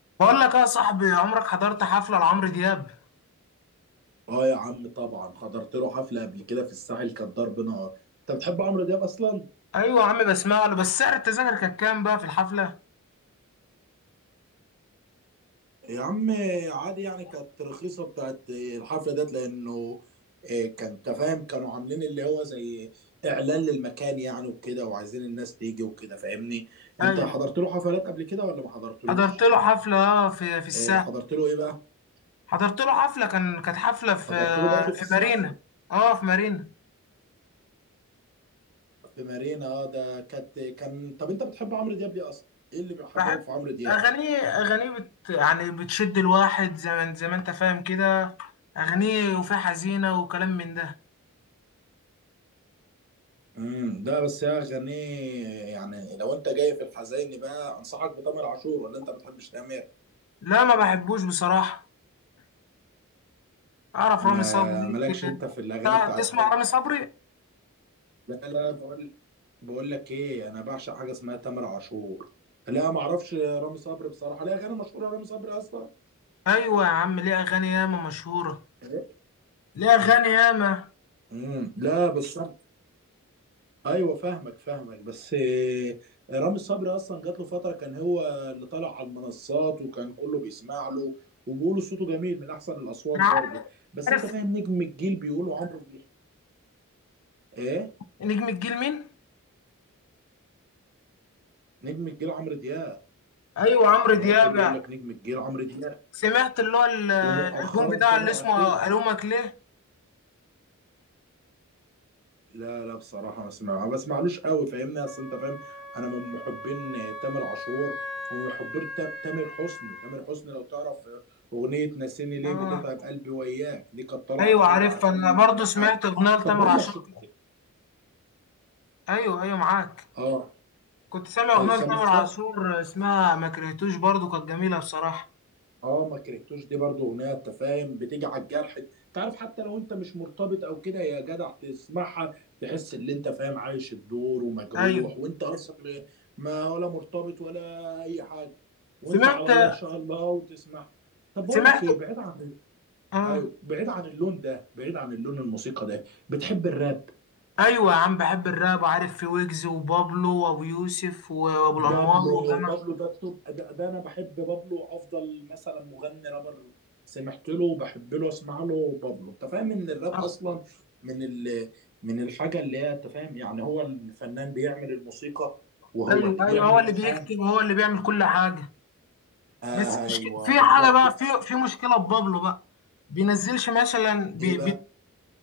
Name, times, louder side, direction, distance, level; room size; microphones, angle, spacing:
voice 1, 0.2-2.9 9.7-12.7 27.0-27.3 29.1-31.0 32.5-35.5 35.9-36.7 43.2-43.4 43.8-48.5 48.8-50.9 60.4-61.8 63.9-64.9 65.2-65.4 65.8-67.1 76.5-78.6 79.8-80.9 93.1-93.6 94.1-94.2 98.2-99.1 103.6-104.8 106.2-109.5 122.4-122.8 124.4-126.9 129.1-129.9 131.1-135.2 144.7-145.1 149.1-149.8 151.5-151.8 153.1-153.4 157.6-162.7 170.1-170.3 176.1-178.7 179.7-180.2 180.5-182.6 183.1-184.7, left 7 dB, 70° left, 0.3 m, -22 dB
voice 2, 4.3-7.9 8.3-9.4 15.8-20.0 20.4-22.9 23.2-29.2 30.7-31.8 34.4-35.5 39.2-42.4 42.7-44.0 53.5-59.8 64.2-66.5 68.3-69.1 69.6-72.2 72.7-75.9 78.8-79.0 81.3-82.5 83.8-85.9 86.3-91.1 91.5-93.6 93.9-96.0 97.5-97.9 101.8-103.0 104.1-105.9 107.2-108.8 112.5-117.9 118.3-121.2 121.5-125.9 126.4-126.8 130.2-130.5 131.5-132.3 135.8-138.8 139.1-142.3 142.6-146.0 146.4-148.5 149.0-150.8 151.4-152.5 153.2-157.0 161.8-166.7 167.1-170.6 171.0-171.7 172.0-175.5 175.9-177.2 179.6-180.9 184.4-184.7, right 2 dB, 45° right, 0.6 m, -30 dB
Wind instrument woodwind instrument, 115.1-120.2, left 2 dB, ahead, 0.5 m, -38 dB
3.1 x 2.4 x 2.6 m
head